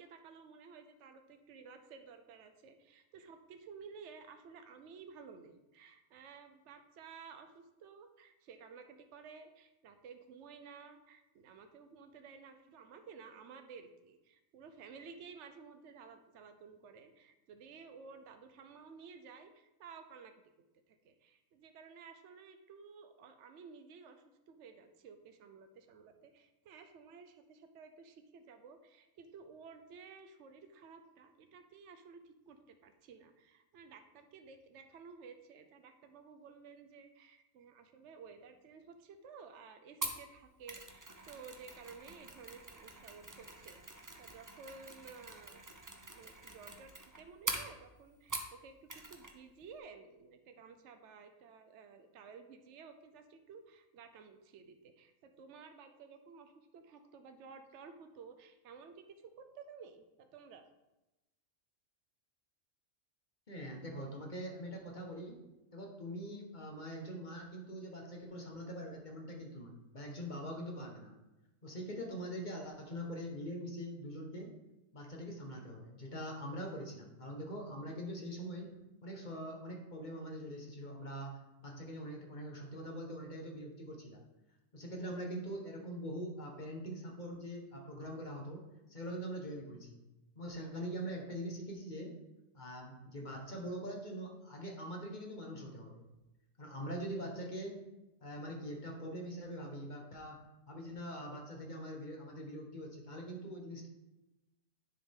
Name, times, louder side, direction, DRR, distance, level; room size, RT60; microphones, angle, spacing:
voice 1, 0.0-20.3 20.9-45.6 46.1-60.6, right 5 dB, 65° right, 7 dB, 1.0 m, -54 dB
Mechanisms, 40.0-48.6 48.9-49.4 49.6-49.8, right 2 dB, 20° right, 0.6 m, -44 dB
voice 2, 63.5-65.4 65.7-71.1 71.6-74.5 74.9-78.7 79.0-84.2 84.7-88.6 88.9-90.0 90.3-92.2 92.5-96.0 96.6-97.8 98.2-103.9, equal, 35° left, 0 dB, 1.4 m, -43 dB
10.0 x 4.9 x 3.7 m, 0.99 s
omnidirectional pair, 1.3 m